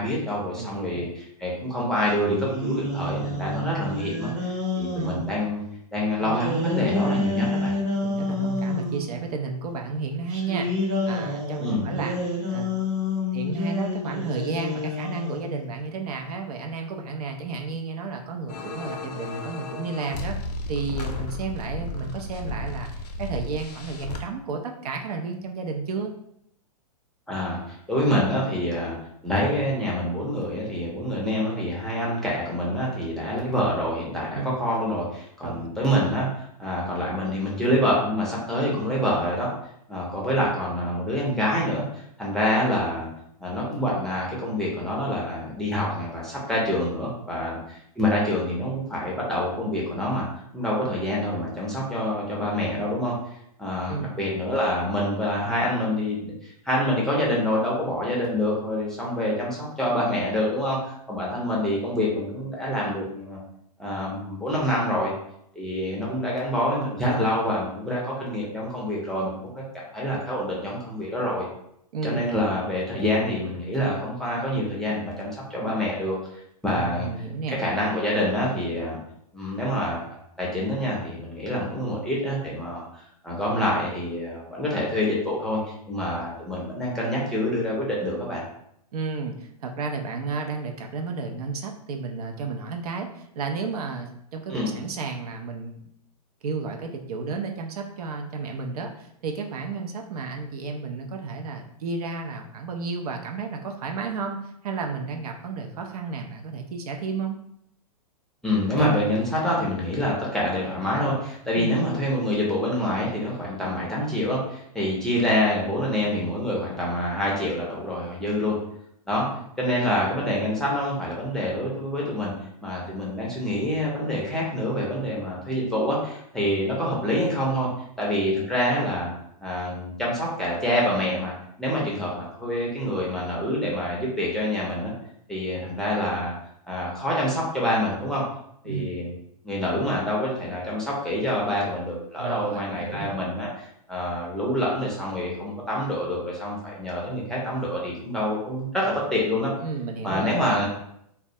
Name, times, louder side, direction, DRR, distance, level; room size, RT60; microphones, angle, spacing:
voice 1, 0.0-4.3 4.7-5.6 5.9-7.7 11.6-11.8 27.3-28.9 29.2-39.5 39.9-43.1 43.4-50.3 50.5-53.1 53.6-63.4 63.8-65.1 65.6-69.6 69.9-71.5 72.0-76.1 76.6-77.1 77.5-79.0 79.3-85.6 85.9-88.4 94.5-94.8 108.4-118.6 119.1-119.3 119.6-122.3 122.6-127.7 128.0-129.1 129.4-131.3 131.6-134.9 135.3-136.3 136.6-138.2 138.6-139.1 139.4-149.5 150.0-150.7, left 1 dB, ahead, -5 dB, 0.5 m, -26 dB
voice 2, 0.6-1.1 4.9-5.2 8.0-10.7 11.0-12.2 12.5-12.7 13.3-20.4 20.7-22.9 23.2-26.1 34.3-34.6 35.4-35.6 53.9-54.2 71.9-72.2 76.7-77.6 88.9-95.8 96.4-107.4 111.6-111.7 119.4-119.5 138.7-138.9 142.2-143.1 149.6-150.3, right 4 dB, 70° right, 3 dB, 0.5 m, -32 dB
sound 1, 2.1-5.3 6.2-9.2 10.3-15.5, left 2 dB, 50° right, 0.9 m, -28 dB
sound 2, 18.5-24.2, left 2 dB, 85° left, 0.5 m, -33 dB
2.2 x 2.1 x 2.6 m, 0.74 s
hypercardioid pair, 130°, 20 cm